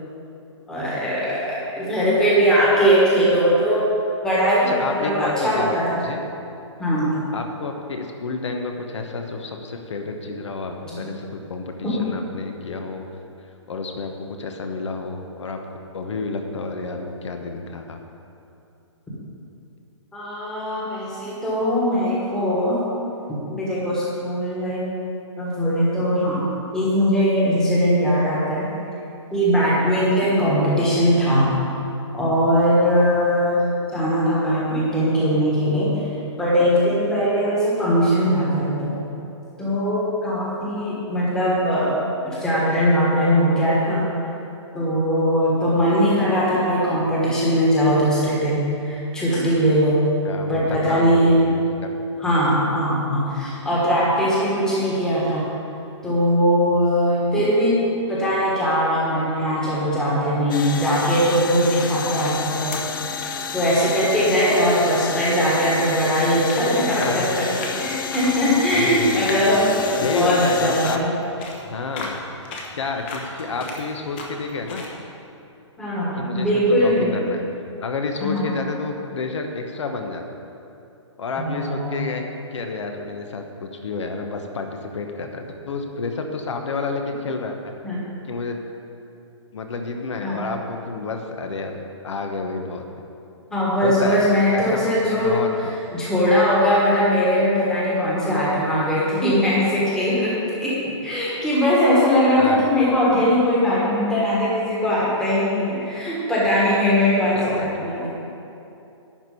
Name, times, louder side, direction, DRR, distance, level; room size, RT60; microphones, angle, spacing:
voice 1, 0.7-3.9 4.2-6.0 6.8-7.3 10.8-11.1 11.8-11.9 20.1-22.8 23.3-24.9 25.4-26.4 26.7-28.7 29.3-31.5 32.2-33.6 33.9-36.1 36.4-38.9 39.6-42.0 42.2-44.0 44.7-50.0 50.5-51.3 52.2-55.4 56.0-57.7 58.1-62.8 63.5-71.2 75.8-77.1 78.2-78.6 81.4-82.0 87.8-88.0 90.2-90.4 93.5-100.7 101.0-108.1, equal, 5° left, -7 dB, 1.4 m, -20 dB
voice 2, 4.7-6.2 7.3-13.1 13.7-15.6 15.9-18.0 50.2-52.0 66.9-67.3 68.7-69.5 70.0-71.0 71.7-72.2 72.7-74.8 76.2-77.4 77.8-80.2 81.2-82.3 82.5-87.7 88.3-88.6 89.5-91.8 92.0-92.8 93.8-95.5 102.4-102.6 107.4-107.7, left 4 dB, 65° left, 4 dB, 1.1 m, -30 dB
sound 1, 60.5-71.0, left 6 dB, 45° left, 0.6 m, -31 dB
sound 2, 60.8-75.0, left 2 dB, 20° left, 0.9 m, -38 dB
11.5 x 4.6 x 8.4 m, 2.8 s
hypercardioid pair, 175°, 16 cm